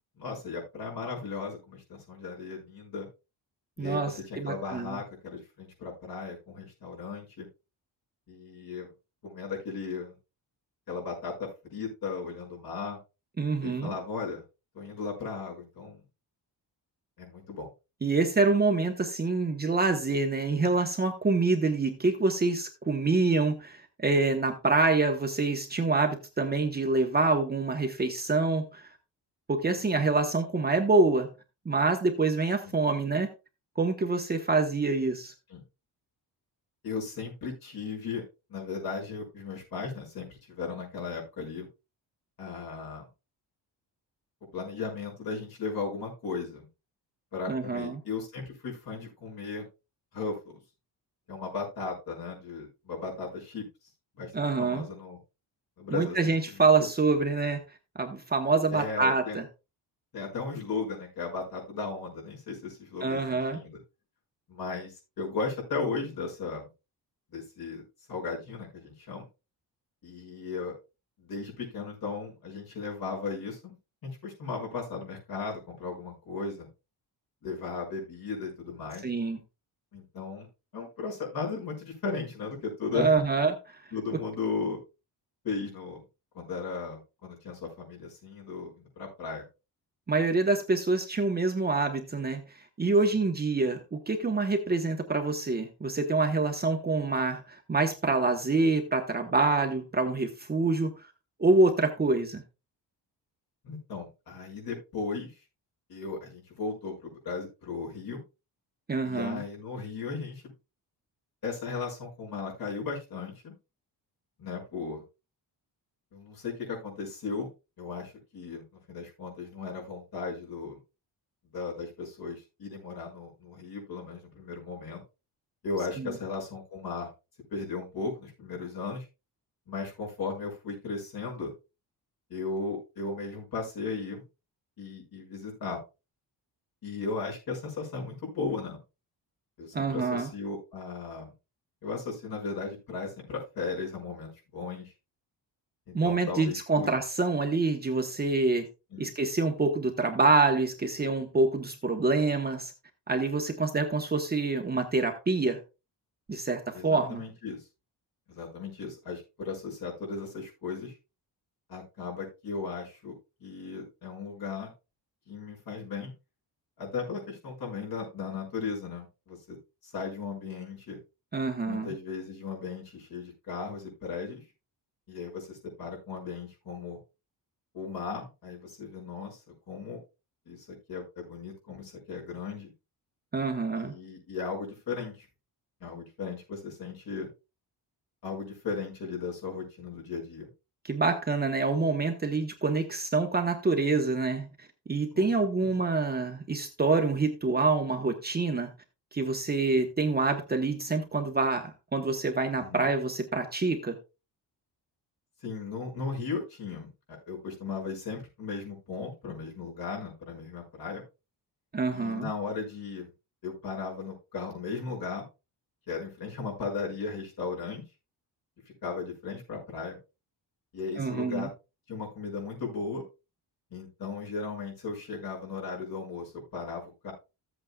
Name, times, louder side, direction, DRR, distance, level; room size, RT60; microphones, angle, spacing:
voice 1, 0.2-3.1 3.8-7.5 8.3-8.9 9.2-10.1 10.9-13.0 13.6-14.4 14.7-16.0 17.2-17.7 29.7-30.1 32.6-32.8 35.5-35.6 36.8-38.2 38.5-41.7 42.4-43.1 44.5-46.7 47.3-49.6 50.1-50.6 51.3-53.7 54.2-55.2 55.8-56.7 58.7-59.4 60.1-63.8 64.5-66.7 67.3-67.8 68.1-69.2 70.0-70.8 71.2-73.7 74.0-76.7 77.4-79.1 79.9-80.5 80.7-83.2 83.9-84.8 85.4-86.0 86.3-89.4 103.6-105.3 105.9-108.2 109.0-110.5 111.4-113.5 114.4-115.0 116.1-117.5 117.8-120.8 121.5-125.0 125.6-127.1 127.5-129.1 129.7-131.5 132.3-134.2 134.8-135.8 136.8-138.8 139.6-141.3 141.8-144.9 145.9-147.0 148.9-149.1 156.7-157.7 158.3-161.0 161.7-164.7 165.3-166.1 166.8-169.6 169.8-171.0 171.6-174.4 175.1-177.0 177.7-179.4 179.7-180.0 180.5-182.7 183.7-185.3 185.8-187.3 188.2-190.5 195.1-195.3 195.6-195.7 202.6-202.9 205.4-211.0 211.9-213.1 213.4-215.2 215.9-217.8 218.8-220.0 220.7-221.5 221.9-223.0 223.7-227.1, left 4 dB, 55° left, -1 dB, 6.4 m, -36 dB
voice 2, 3.8-4.1 4.4-5.0 13.4-14.0 18.0-28.8 29.5-31.3 31.6-33.3 33.8-35.3 47.5-48.0 54.3-54.9 55.9-57.6 58.0-59.4 63.0-63.6 79.0-79.4 82.9-83.6 90.1-92.4 92.8-100.9 101.4-102.4 108.9-109.4 126.0-126.1 139.7-140.3 145.9-148.7 149.0-152.7 153.1-155.6 156.3-157.2 171.3-171.9 183.3-183.9 190.8-198.7 199.1-204.0 211.7-212.3 221.0-221.5, right 3 dB, 20° right, 4 dB, 1.1 m, -26 dB
15.0 x 8.2 x 2.4 m, 0.28 s
wide cardioid pair, 165°, 42 cm